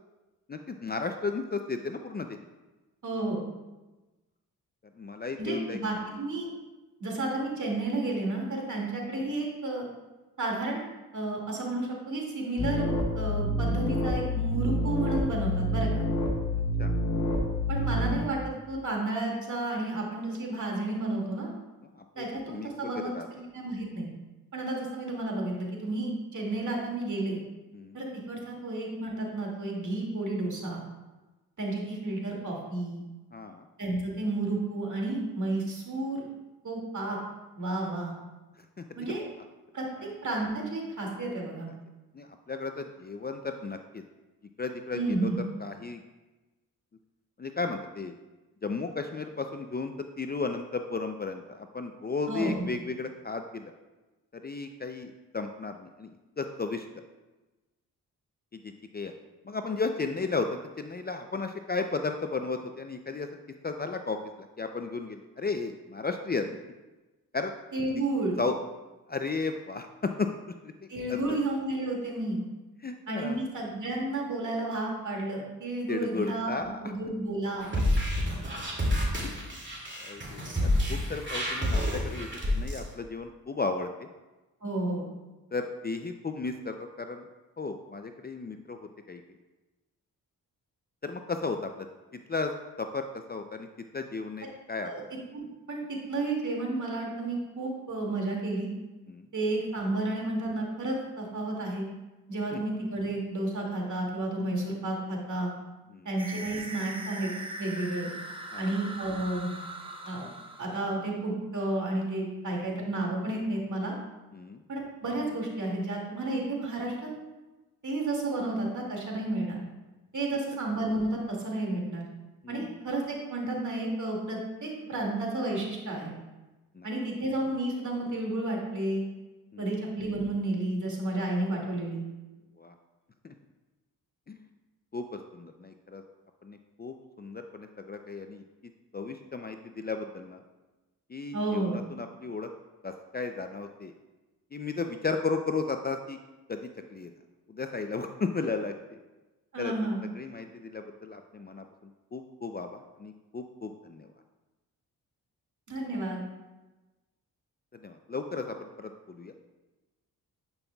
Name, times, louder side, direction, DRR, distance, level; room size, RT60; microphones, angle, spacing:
voice 1, 0.5-2.4 5.0-5.8 8.8-8.9 16.8-16.9 21.9-23.3 27.7-28.0 33.3-33.7 38.8-39.2 40.0-40.1 42.1-44.0 44.6-46.0 47.4-48.1 48.6-53.7 54.3-56.8 58.5-59.1 59.4-63.3 63.6-66.6 67.3-67.5 68.4-68.6 69.1-70.3 70.6-70.7 71.1-71.4 72.8-73.4 75.9-76.8 79.2-79.6 80.0-84.1 85.5-87.2 87.6-89.2 91.0-91.9 92.3-92.5 92.8-93.7 93.9-94.9 99.1-99.3 102.5-102.6 105.9-106.1 108.5-108.7 114.3-114.6 122.4-122.7 126.7-126.9 129.5-129.7 132.6-132.7 133.2-133.3 134.3-134.5 134.9-136.0 136.4-138.4 138.9-140.4 141.1-142.5 142.8-143.9 144.5-146.2 146.5-147.1 147.5-149.0 149.6-149.7 150.1-154.1 157.7-159.3, left 4 dB, 25° left, 6 dB, 0.5 m, -34 dB
voice 2, 3.0-3.4 5.4-6.5 7.0-9.9 10.4-10.8 11.1-16.1 17.7-21.5 22.2-24.1 24.5-27.4 27.9-30.8 31.6-33.0 33.8-36.2 36.6-37.2 37.6-38.1 39.0-39.2 39.7-39.8 40.2-41.7 44.9-45.4 52.3-52.7 67.7-68.4 70.9-72.4 73.1-77.7 84.6-85.0 94.8-95.0 95.3-98.7 99.3-101.9 102.3-105.5 106.0-107.3 107.6-108.1 108.6-109.5 110.0-110.3 110.6-113.9 114.7-117.1 117.8-119.6 120.1-122.1 122.5-126.1 126.8-129.0 129.6-132.0 141.3-141.7 149.5-150.0 155.7-156.2, right 2 dB, 50° right, -2 dB, 2.3 m, -31 dB
sound 1, 12.6-18.2, left 1 dB, 50° left, 1.6 m, -28 dB
sound 2, 77.6-82.8, left 1 dB, 30° right, 2.3 m, -28 dB
sound 3, 106.2-111.1, right 2 dB, 15° right, 1.0 m, -40 dB
10.5 x 5.4 x 2.3 m, 1.1 s
cardioid pair, 55°, 37 cm